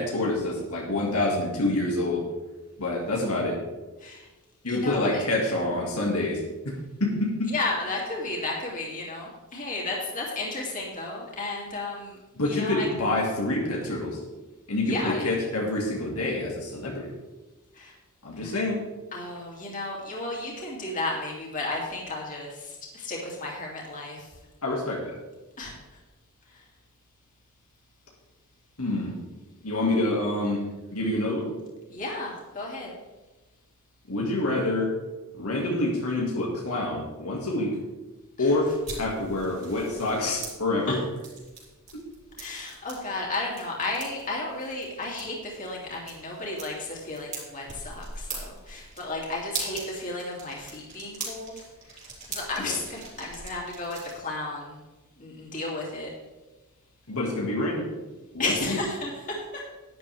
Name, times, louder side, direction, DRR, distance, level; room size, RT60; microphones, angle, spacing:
voice 1, 0.0-2.3 2.8-3.6 4.6-6.4 6.6-6.8 7.0-7.5 12.4-14.2 14.7-17.1 18.2-18.8 24.6-25.2 28.8-29.2 29.6-30.6 30.9-31.5 34.1-34.9 35.3-37.8 38.4-38.7 39.0-41.0 41.9-42.0 52.6-52.7 57.1-57.9 58.3-58.8, left 2 dB, 80° left, -2 dB, 2.2 m, -27 dB
voice 2, 4.7-5.2 7.5-12.2 12.4-12.9 14.8-15.3 17.7-17.9 18.4-18.5 19.1-24.3 25.6-25.8 31.9-32.9 38.4-38.5 40.9-41.0 42.4-51.6 52.3-54.8 55.2-56.1 58.4-59.4, left 2 dB, 35° left, -3 dB, 2.8 m, -33 dB
sound 1, 38.6-54.1, right 4 dB, 35° right, 3.8 m, -42 dB
11.5 x 10.5 x 3.5 m, 1.2 s
head